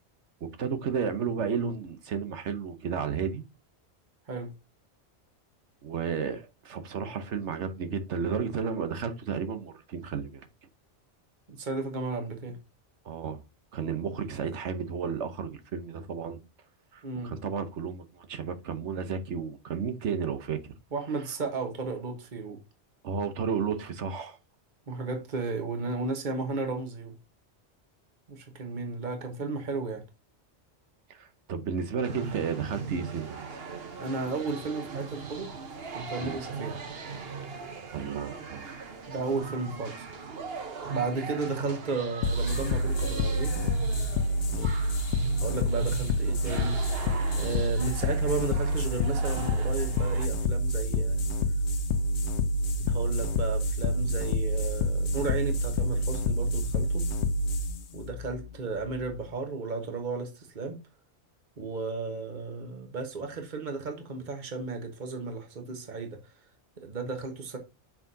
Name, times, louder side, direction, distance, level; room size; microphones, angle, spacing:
voice 1, 0.4-3.4 5.8-10.5 13.0-13.4 13.7-16.4 16.9-20.7 23.0-24.4 31.1-33.4 36.2-36.4 37.9-38.7 44.5-44.7, right 6 dB, 85° right, 1.2 m, -32 dB
voice 2, 11.5-12.6 17.0-17.3 20.9-22.6 24.9-27.1 28.3-30.0 34.0-35.5 35.9-36.8 39.1-40.0 40.9-43.6 45.4-46.8 47.4-51.2 52.8-57.0 57.9-60.8 61.6-66.2 66.8-67.6, right 3 dB, 45° right, 1.4 m, -34 dB
sound 1, 32.0-50.3, right 5 dB, 60° right, 1.3 m, -40 dB
sound 2, 42.2-59.3, left 1 dB, 80° left, 1.0 m, -28 dB
7.4 x 5.8 x 2.7 m
omnidirectional pair, 1.2 m